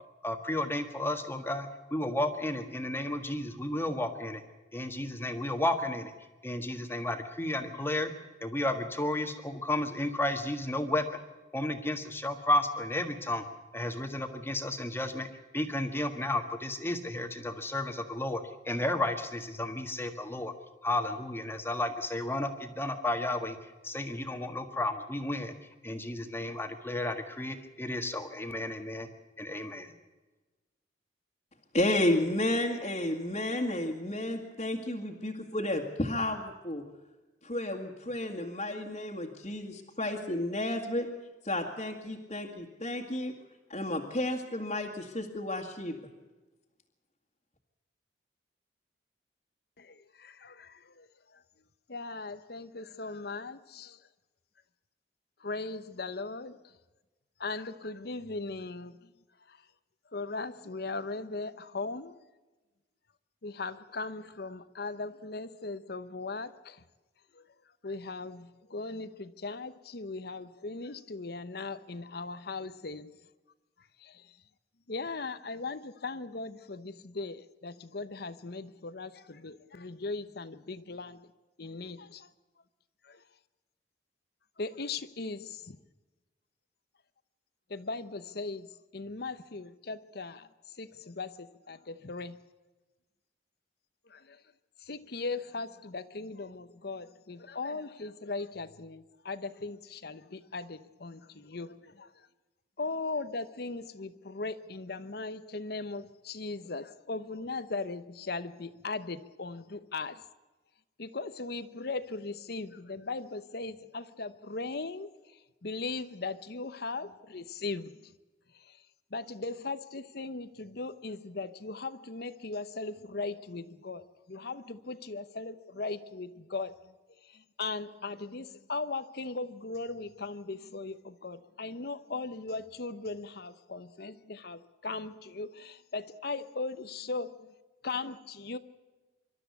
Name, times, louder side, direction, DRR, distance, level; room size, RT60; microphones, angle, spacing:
voice 1, 0.2-4.4 4.7-6.1 6.4-8.1 8.4-11.1 11.5-13.4 13.7-15.3 15.5-20.5 20.8-23.6 23.8-25.5 25.8-29.1 29.4-29.9, left 1 dB, 15° left, 6 dB, 1.6 m, -32 dB
voice 2, 31.7-36.8 37.4-41.1 41.4-43.3 43.7-46.0, left 1 dB, 35° left, -3 dB, 2.0 m, -32 dB
voice 3, 49.8-51.1 51.9-54.0 55.4-56.6 57.4-59.0 60.1-62.2 63.4-66.8 67.8-73.1 74.0-74.2 74.9-81.2 81.6-82.3 83.1-83.2 84.6-85.8 87.7-88.7 88.9-90.5 90.8-92.4 94.1-94.4 94.9-102.1 102.8-110.2 111.0-115.1 115.6-117.9 119.1-124.0 124.3-126.7 127.6-137.3 137.8-138.6, left 3 dB, 60° left, 12 dB, 0.9 m, -38 dB
26.0 x 12.5 x 8.3 m, 1.2 s
head